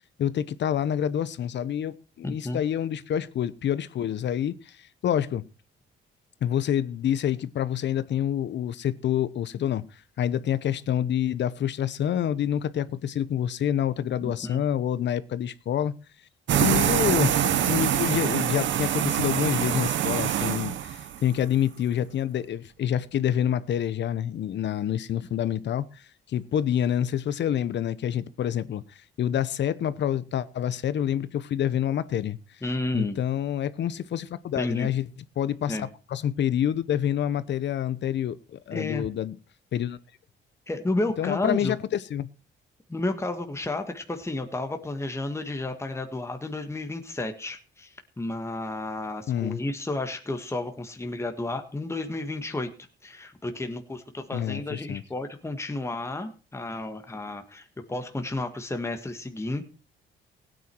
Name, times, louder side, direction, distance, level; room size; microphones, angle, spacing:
voice 1, 0.2-4.8 5.0-5.4 6.4-9.8 10.2-15.9 16.6-25.8 26.3-28.8 29.2-32.4 32.9-35.0 35.4-39.3 39.7-40.0 41.2-41.8 42.1-42.3 49.3-49.6 54.3-55.0, left 10 dB, 65° left, 1.0 m, -27 dB
voice 2, 2.2-2.6 14.2-14.6 32.6-33.2 34.6-34.9 35.7-35.9 38.7-39.1 40.7-41.8 42.9-52.7 53.0-59.6, left 2 dB, 15° left, 1.6 m, -32 dB
sound 1, 16.5-21.3, right 10 dB, 70° right, 1.2 m, -25 dB
17.0 x 9.3 x 4.6 m
cardioid pair, 90°, 20 cm